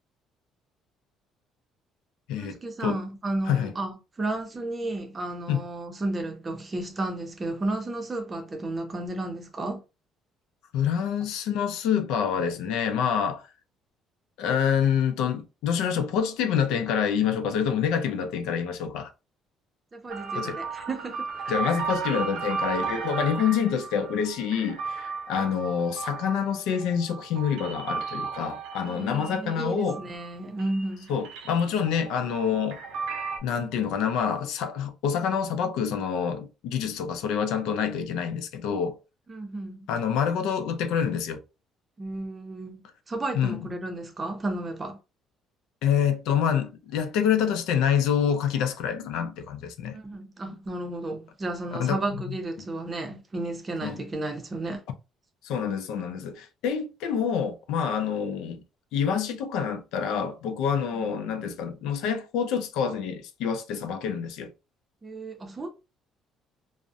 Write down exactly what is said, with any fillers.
ゆうえーっと、すけさん、あの、はいはい。あ、フランスに、あうん。の、住んでるってお聞きしたんですけど、フランスのスーパーってどんな感じなんですか？フランスのスーパーはですね、まあ、うーんと、どうしましょう。ポジティブな点から言いましょうか。それともネガティブな点から言いましょうか。じゃあ、ポジティどっちブで。じゃあ、まずポジティブな点から言うと、まあ、日本人としては嬉しい、あの、魚の生鮮食品売り場があるというか、あの、生えー、いいです魚を、ね。うんうん。そう、まあ、もちろんね、あの、なんていうのかな、まあ、さ、お魚をさばく、その、技術とか、それはちゃんとないといけないんですけど、うんあの、丸ごと売ってくれるんですよ。うん。うーん。さばいてもくうん。れるんですか、頼めば？えーっと、まあ、やってくれたとして内臓を書き出すくらいかなっていう感じですね。うんうん。あ、なるほど。じゃあ、その、あだ、さばく技術はね、身につけないといけないですよね。そうなんです、そうなんです。って言っても、まあ、あの、イワシとかだったら、僕はあの、なんていうんですか、もう最悪包丁使わずにイワシってさばけるんですよ。えー、あ、そう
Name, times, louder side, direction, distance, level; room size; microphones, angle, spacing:
voice 1, 2.4-9.8 19.9-21.6 25.3-25.5 28.8-31.1 39.3-39.9 42.0-45.0 49.9-54.8 61.0-61.1 65.0-65.7, right 2 dB, 25° right, 0.6 m, -33 dB
voice 2, 10.7-13.4 14.4-19.1 20.3-20.6 21.5-30.0 31.1-32.8 33.4-39.0 39.9-41.4 43.3-43.7 45.8-50.0 51.8-52.2 53.8-54.0 55.4-58.6 58.9-64.5, left 7 dB, 85° left, 0.4 m, -27 dB
sound 1, 20.1-30.3 30.6-33.4, right 5 dB, 80° right, 0.6 m, -35 dB
2.3 x 2.0 x 2.6 m
cardioid pair, 125°, 0 cm